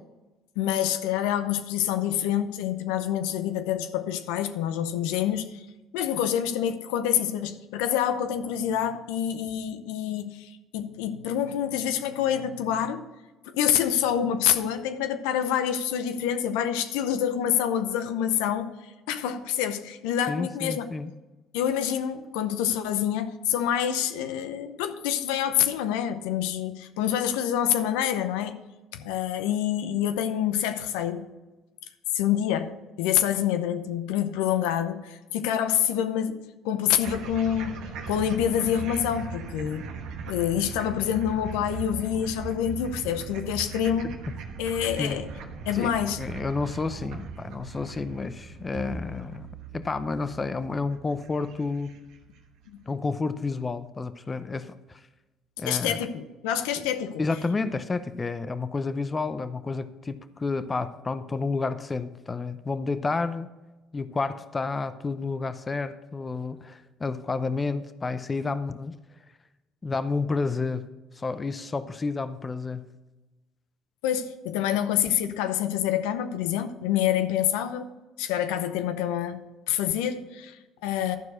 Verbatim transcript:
mas se calhar é alguma exposição diferente em determinados momentos da vida até dos próprios pais, porque nós não somos gêmeos, mesmo com os gêmeos também acontece isso, mas por acaso é algo que eu tenho curiosidade e, e, e, e, e pergunto muitas vezes como é que eu hei de atuar, porque eu sendo só uma pessoa tenho que me adaptar a várias pessoas diferentes, a vários estilos de arrumação ou desarrumação, percebes? E lidar comigo mesma. Sim. Eu imagino, quando estou sozinha, sou mais, uh, pronto, isto vem ao de cima, não é? Temos, pomos mais as coisas da nossa maneira, não é? Uh, e, e eu tenho um certo receio, se um dia viver sozinha durante um período prolongado, ficar obsessiva, compulsiva com, com limpezas e arrumação, porque uh, isto estava presente no meu pai e eu vi e achava doentio, percebes? Tudo que é extremo é, é, é demais. Sim, eu não sou assim, pá, não sou assim, mas... Uh... Epá, mas não sei, é um, é um conforto, é um conforto visual, estás a perceber? É, é, estético, eu acho que é estético. Exatamente, é estético, é, é uma coisa visual, é uma coisa que tipo que, pá, pronto, estou num lugar decente, tá, vou-me deitar e o quarto está tudo no lugar certo, adequadamente, pá, isso aí dá-me, dá-me um prazer, só, isso só por si dá-me prazer. Pois, eu também não consigo sair de casa sem fazer a cama, por exemplo, para mim era impensável chegar a casa a ter uma cama por fazer, uh,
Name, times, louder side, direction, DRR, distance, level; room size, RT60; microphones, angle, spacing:
voice 1, 0.6-5.6 5.9-13.1 13.5-20.9 21.5-28.6 28.9-31.2 32.1-32.7 33.0-37.8 38.1-39.9 40.3-44.1 44.6-45.3 45.7-46.2 52.7-52.8 55.7-57.2 74.0-77.9 78.2-79.4 79.7-81.2, left 10 dB, 85° left, 9 dB, 0.7 m, -27 dB
voice 2, 20.3-21.1 45.0-45.2 45.7-49.5 49.7-51.9 52.9-55.0 55.6-56.0 57.2-63.5 63.9-69.0 69.8-70.9 71.1-72.9, left 4 dB, 25° left, 13 dB, 0.6 m, -30 dB
sound 1, 37.0-52.4, right 5 dB, 70° right, 1.2 m, -39 dB
sound 2, 48.7-54.1, right 3 dB, 90° right, 1.6 m, -47 dB
12.0 x 4.7 x 6.1 m, 1.1 s
supercardioid pair, 85°, 0 cm